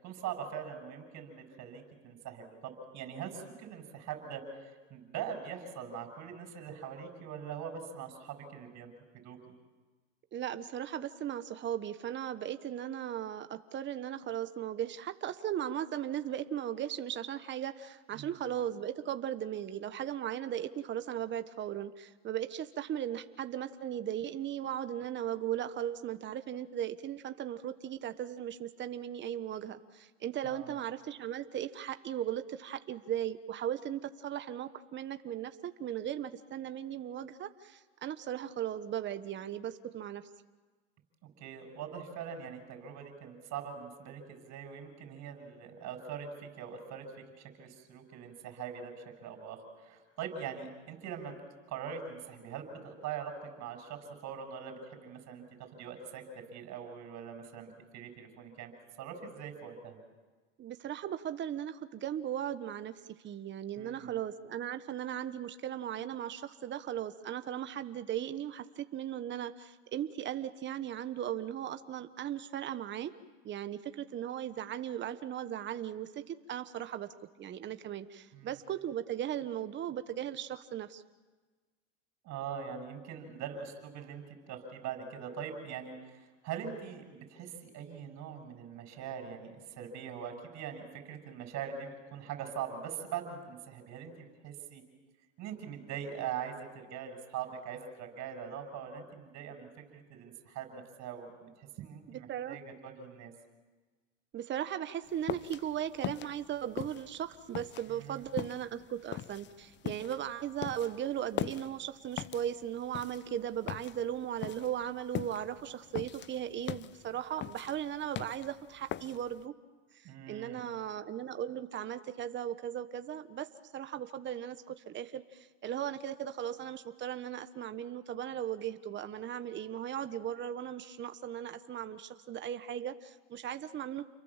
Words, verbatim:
تكون صعبة فعلًا ويمكن بتخلّيكِ تنسحبي. طب يعني هل سلوك الانسحاب ده بقى بيحصل مع كل الناس اللي حواليكِ والّا هو بس مع صحابِك اللي بينتقدوكِ؟ لأ، بصراحة بس مع صحابي، فأنا بقيت إن أنا أضطر إن أنا خلاص ما أواجهش، حتى أصلًا مع معظم الناس بقيت ما أواجهش مش عشان حاجة، عشان إمم. خلاص بقيت أكبّر دماغي، لو حاجة معيّنة ضايقتني خلاص أنا بابعد فورًا، ما بقيتش أستحمل إن حد مثلًا يضايقني وأقعد إن أنا أواجهه، لأ خلاص ما أنت عارف إن أنت ضايقتني فأنت المفروض تيجي تعتذر مش مستني منّي أي مواجهة، أنت لو أنت ما آه. عرفتش عملت إيه في حقي وغلطت في حقي إزاي، وحاولت إن أنت تصلّح الموقف منّك من نَفْسك من غير ما تستنى منّي مواجهة، أنا بصراحة خلاص بابعد يعني باسكت مع نَفْسي. أوكي، واضح فعلًا يعني التجربة دي كانت صعبة بالنسبة لِك إزاي، ويمكن هي اللي أثّرت فيكِ أو أثّرت فيكِ بشكل السلوك الانسحابي ده بشكل أو بآخر. طيب يعني أنتِ لمّا بتقرري تنسحبي، هل بتقطعي علاقتِك مع الشخص فورًا والّا بتحبي مثلًا إن أنتِ تاخدي وقت ساكتة فيه الأول والّا مثلًا بتقفلي تليفونِك، يعني بتتصرّفي إزاي في وقتها؟ بصراحة بافضّل إن أنا آخُد جنب وأقعد مع نَفْسي فيه، يعني إن أنا إمم. خلاص أنا عارفة إن أنا عندي مشكلة معيّنة مع الشخص ده خلاص، أنا طالما حد ضايقني وحسّيت منّه إن أنا قيمتي قَلِّت يعني عنده أو إن هو أصلًا أنا مش فارقة معاه، يعني فكرة إن هو يزعّلني ويبقى عارف إن هو زعّلني وسِكِت، أنا بصراحة باسكت، يعني أنا كمان إمم. باسكت وباتجاهل الموضوع وباتجاهل الشخص نَفْسه. آه، يعني يمكن ده الأسلوب اللي أنتِ بتاخديه بعد كده. طيب يعني هل أنتِ بتحسّي أي نوع من المشاعر يعني السلبية؟ هو أكيد يعني فكرة المشاعر دي بتكون حاجة صعبة، بس بعد ما تنسحبي هل أنتِ بتحسّي إن أنتِ متضايقة، عايزة ترجعي لأصحابِك، عايزة ترجعي العلاقة، والّا أنتِ متضايقة من فكرة الانسحاب نفسها وبتحسّي إن أنتِ بصراحة محتاجة تواجهي الناس؟ بصراحة باحس إن أنا في جوايا كلام عايزة أوجّهه للشخص، بس إمم. بافضّل إن أنا أسكت أحسن، يعني بابقى عايزة أوجّه له قد إيه إن هو شخص مش كويس، إن هو عمل كده، بابقى عايزة ألومه على اللي هو عمله وأعرّفه شخصيته فيها إيه، وبصراحة باحاول إن أنا بابقى عايزة آخُد حقّي برضه، إن أنا إمم. إن أنا أقول له أنت عملت كذا وكذا وكذا، بس بصراحة بافضّل إن أنا أسكت في الآخر، اللي هو أنا كده، كده خلاص أنا مش مضطرة إن أنا أسمع منّه، طَب أنا لو واجهته بقى ما أنا هاعمل إيه؟ ما هو هيقعد يبرّر وأنا مش ناقصة إن أنا أسمع من الشخص ده أي حاجة، ومش عايزة أسمع منّه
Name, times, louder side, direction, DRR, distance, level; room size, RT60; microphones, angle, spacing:
voice 1, 0.0-9.4 18.1-18.4 30.4-30.7 41.4-47.0 47.4-48.9 49.2-51.3 51.7-58.7 59.0-60.0 63.8-64.2 78.3-78.6 82.2-84.2 84.5-94.8 95.4-99.7 99.9-101.5 101.8-103.3 107.9-108.3 120.0-120.6, right 7 dB, 45° right, 4 dB, 6.8 m, -42 dB
voice 2, 10.3-40.3 60.6-62.9 63.2-73.1 73.4-77.1 77.4-81.0 102.1-102.6 104.3-119.5 120.3-134.0, right 10 dB, 30° right, 10 dB, 1.3 m, -37 dB
sound 1, 105.1-119.4, left 11 dB, 30° left, 0.7 m, -41 dB
29.5 x 23.0 x 7.4 m, 1.3 s
supercardioid pair, 110°, 37 cm